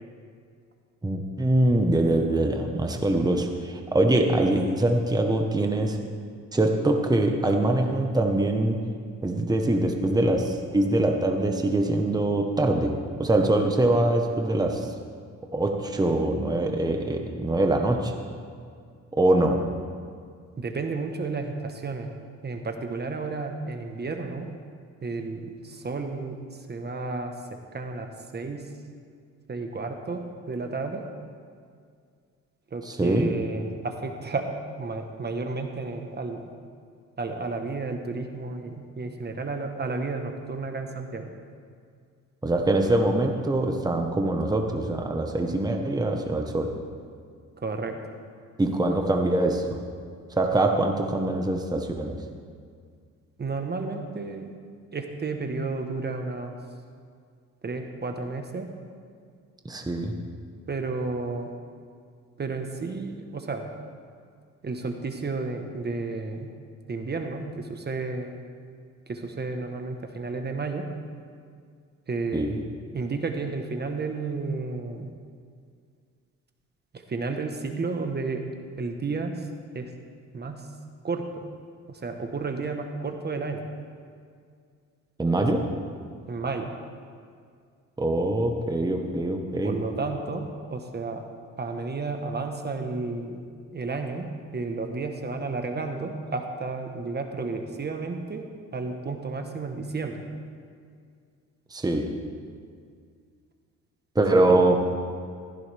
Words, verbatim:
Mm, ya, ya, ya, ya, más caluroso. Oye, ahí en Santiago tienes, cierto que ahí manejan también, es decir, después de las seis de la tarde sigue siendo tarde. O sea, el sol se va después de las ocho o nueve, eh, eh, nueve de la noche, ¿o no? Depende mucho de las estaciones. En particular ahora en invierno, el sol se va cercano a las seis, seis y cuarto de la tarde, lo Sí. que afecta ma- mayormente al- al- a la vida del turismo y, y en general a la, a la vida nocturna acá en Santiago. O sea que en este momento están como nosotros, a las seis y media se va el sol. Correcto. ¿Y cuándo cambia esto? O sea, ¿cada cuánto cambian esas estaciones? Normalmente este periodo dura unos tres cuatro meses, Sí. pero, pero en sí, o sea, el solsticio de, de- de invierno, que sucede, que sucede normalmente a finales de mayo, eh, Sí. indica que es el final del, el final del ciclo donde el día es es más corto. O sea, ocurre el día más corto del año, ¿En mayo? en mayo. Ok, ok, ok. Por lo tanto, o sea, a medida avanza el, el año, eh, los días se van alargando hasta llegar progresivamente al punto máximo en diciembre. Sí. Pero,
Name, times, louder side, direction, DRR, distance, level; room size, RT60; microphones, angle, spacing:
voice 1, 1.0-6.0 6.5-8.8 9.2-12.9 13.2-14.9 15.5-18.1 19.2-19.6 32.8-33.3 42.4-46.7 48.6-49.6 50.4-52.1 59.6-60.1 72.3-72.6 85.2-85.6 88.0-89.8 101.7-102.1 104.1-104.7, right 2 dB, 15° right, 3 dB, 1.2 m, -23 dB
voice 2, 20.6-22.1 22.4-24.5 25.0-26.4 26.7-27.3 27.7-28.7 29.5-31.0 32.7-36.4 37.2-41.3 47.6-48.0 53.4-54.5 54.9-56.5 57.6-58.7 60.7-61.5 62.4-63.6 64.6-66.4 66.9-68.3 69.1-70.9 72.1-72.5 72.9-75.1 76.9-78.4 78.8-79.4 79.7-79.9 80.3-80.7 81.0-81.4 81.9-83.6 86.3-86.7 89.6-91.2 91.6-93.4 93.7-98.4 98.7-100.2 104.3-104.4, right 3 dB, 35° right, 5 dB, 1.3 m, -32 dB
16.0 x 14.5 x 3.5 m, 2.1 s
cardioid pair, 90°, 30 cm